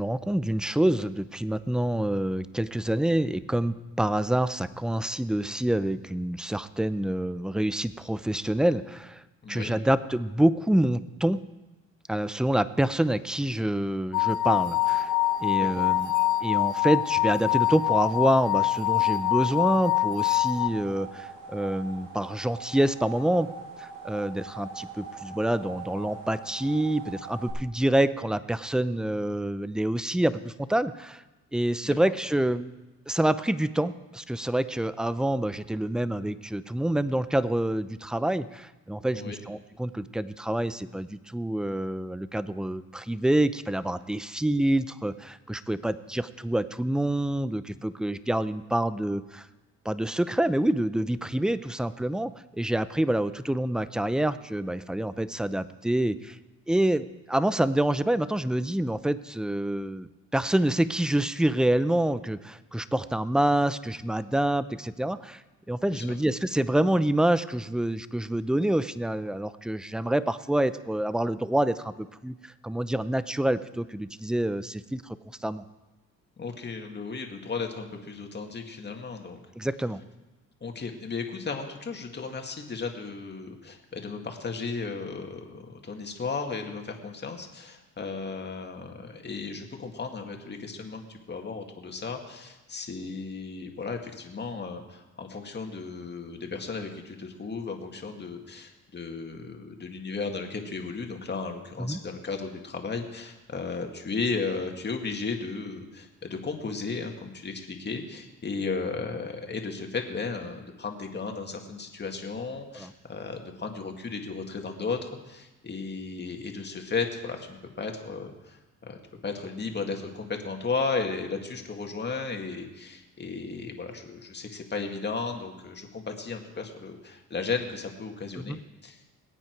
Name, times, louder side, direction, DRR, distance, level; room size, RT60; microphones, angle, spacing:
voice 1, 0.0-9.2 9.5-11.4 12.1-15.1 15.4-16.1 16.4-23.5 23.8-31.2 31.5-32.7 33.1-49.5 49.8-56.4 56.7-65.4 65.7-75.2 75.4-75.6 79.6-80.0 101.8-102.0 112.8-112.9 128.4-128.6, right 1 dB, ahead, 14 dB, 0.6 m, -27 dB
voice 2, 9.4-9.7 15.6-15.9 31.8-32.0 39.1-39.4 65.9-66.1 76.4-79.4 80.6-129.0, left 4 dB, 35° left, 3 dB, 2.1 m, -35 dB
sound 1, 14.1-20.7, left 17 dB, 80° left, 0.5 m, -25 dB
sound 2, 14.3-27.5, right 4 dB, 75° right, 6.5 m, -42 dB
21.5 x 8.9 x 4.7 m, 1.1 s
cardioid pair, 90°, 30 cm